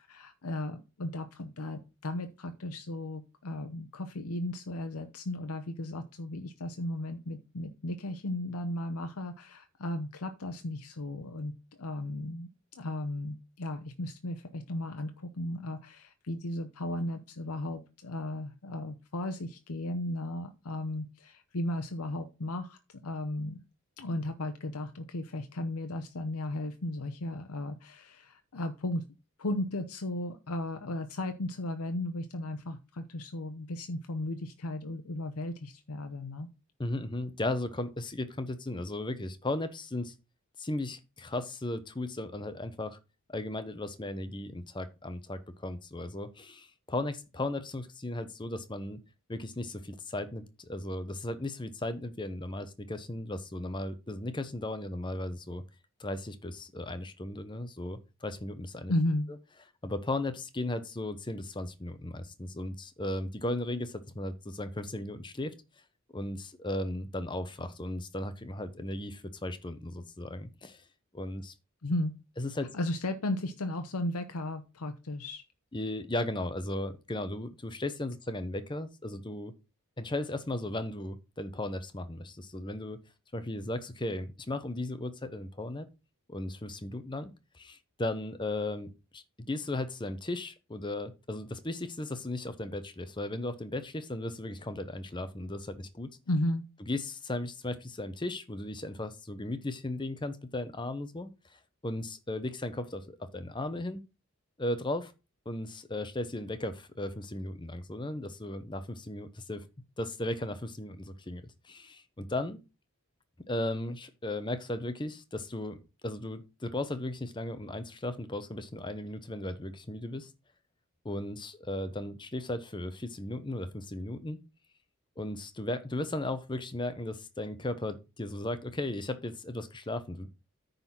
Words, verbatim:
Äh, und da da damit praktisch so, ähm, Koffein zu ersetzen oder wie gesagt, so wie ich das im Moment mit mit Nickerchen dann mal mache, ähm, klappt das nicht so. Und, ähm, ähm, ja, ich müsste mir vielleicht noch mal angucken, äh, wie diese Powernaps überhaupt, äh, äh, vor sich gehen, ne? Ähm, wie man es überhaupt macht, ähm, und habe halt gedacht: „Okay, vielleicht kann mir das dann ja helfen, solche, äh, äh, Punkt Punkte zu äh, oder Zeiten zu verwenden, wo ich dann einfach praktisch so 'n bisschen von Müdigkeit u überwältigt werde“, ne? Mhm, mhm. Ja, also kommt es ergibt komplett Sinn. Also wirklich, Powernaps sind ziemlich krasse Tools, damit man halt einfach allgemein etwas mehr Energie im Tag am Tag bekommt so. Also, Powernaps Powernaps funktionieren halt so, dass man wirklich nicht so viel Zeit nimmt. Also, dass es halt nicht so viel Zeit nimmt wie ein normales Nickerchen, was so normal also, Nickerchen dauern ja normalerweise so dreißig bis, äh, eine Stunde, ne, so dreißig Minuten bis eine Mhm. Stunde. Aber Powernaps gehen halt so zehn bis zwanzig Minuten meistens. Und, ähm, die goldene Regel ist halt, dass man halt sozusagen fünfzehn Minuten schläft und, ähm, dann aufwacht und danach kriegt man halt Energie für zwei Stunden sozusagen. Und Mhm. es ist halt Also, stellt man sich dann auch so 'n Wecker praktisch? Äh, ja genau, also genau, du du stellst dir dann sozusagen einen Wecker. Also, du entscheidest erst mal so, wann du deine Powernaps machen möchtest. So, wenn du zum Beispiel sagst: „Okay, ich mache um diese Uhrzeit eine Powernap und fünfzehn Minuten lang“, dann, ähm, sch gehst du halt zu deinem Tisch oder also, das Wichtigste ist, dass du nicht auf deinem Bett schläfst, weil wenn du auf dem Bett schläfst, dann wirst du wirklich komplett einschlafen und das ist halt nicht gut. Mhm. Du gehst zum zum Beispiel zu deinem Tisch, wo du dich einfach so gemütlich hinlegen kannst mit deinen Armen so und, äh, legst deinen Kopf auf auf deine Arme hin äh, drauf und, äh, stellst dir 'n Wecker f äh, fünfzehn Minuten lang so, ne, dass du nach fünfzehn Minuten dass der dass der Wecker nach fünfzehn Minuten so klingelt. Und dann, ähm, sch äh, merkst du halt wirklich, dass du also, du du brauchst halt wirklich nicht lange, um einzuschlafen. Du brauchst, glaube ich, nur eine Minute, wenn du halt wirklich müde bist. Und, äh, dann schläfst du halt für vierzehn Minuten oder fünfzehn Minuten. Und du wer du wirst dann auch wirklich merken, dass dein Körper dir so sagt: „Okay, ich habe jetzt etwas geschlafen.“ Du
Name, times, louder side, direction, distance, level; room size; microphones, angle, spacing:
voice 1, 0.1-11.5 11.8-23.6 24.0-29.0 29.4-36.5 58.9-59.3 71.8-72.1 72.7-75.4 96.3-96.6, left 1 dB, 90° left, 0.8 m, -35 dB
voice 2, 36.8-40.1 40.6-43.0 43.3-49.0 49.3-55.6 56.0-58.9 59.8-65.5 66.1-70.8 71.1-71.5 72.4-72.7 75.7-79.5 80.0-83.0 83.3-85.9 86.3-96.1 96.8-104.0 104.6-105.1 105.5-109.7 110.0-112.6 113.5-115.8 116.0-120.3 121.0-124.4 125.2-130.4, left 1 dB, 20° left, 0.8 m, -36 dB
9.6 x 4.0 x 5.9 m
head